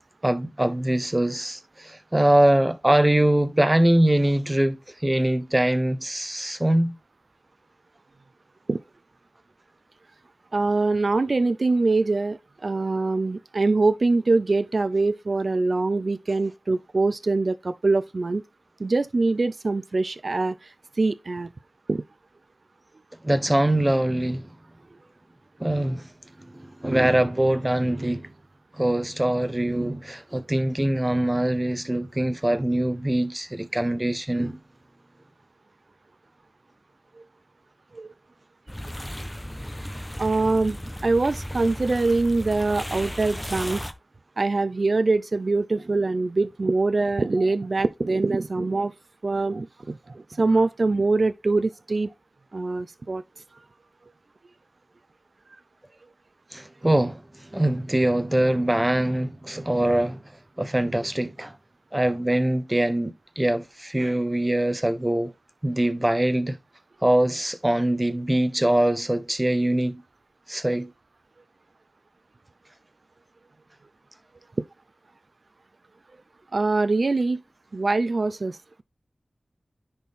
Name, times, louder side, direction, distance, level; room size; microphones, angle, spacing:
voice 1, 0.2-7.0 23.2-24.5 25.6-26.1 26.5-28.3 28.7-34.6 56.5-60.2 60.6-61.6 61.9-65.3 65.6-66.6 67.0-70.0 70.5-70.9, right 1 dB, 20° right, 1.2 m, -23 dB
voice 2, 10.5-18.4 18.8-21.5 21.9-22.0 37.9-38.1 40.2-43.8 44.4-48.9 49.2-52.1 52.5-53.2 76.5-77.4 77.7-78.8, right 3 dB, 60° right, 0.6 m, -24 dB
sound 1, 38.7-43.9, equal, 10° left, 1.2 m, -35 dB
10.0 x 4.4 x 3.6 m
wide cardioid pair, 70°, 0 cm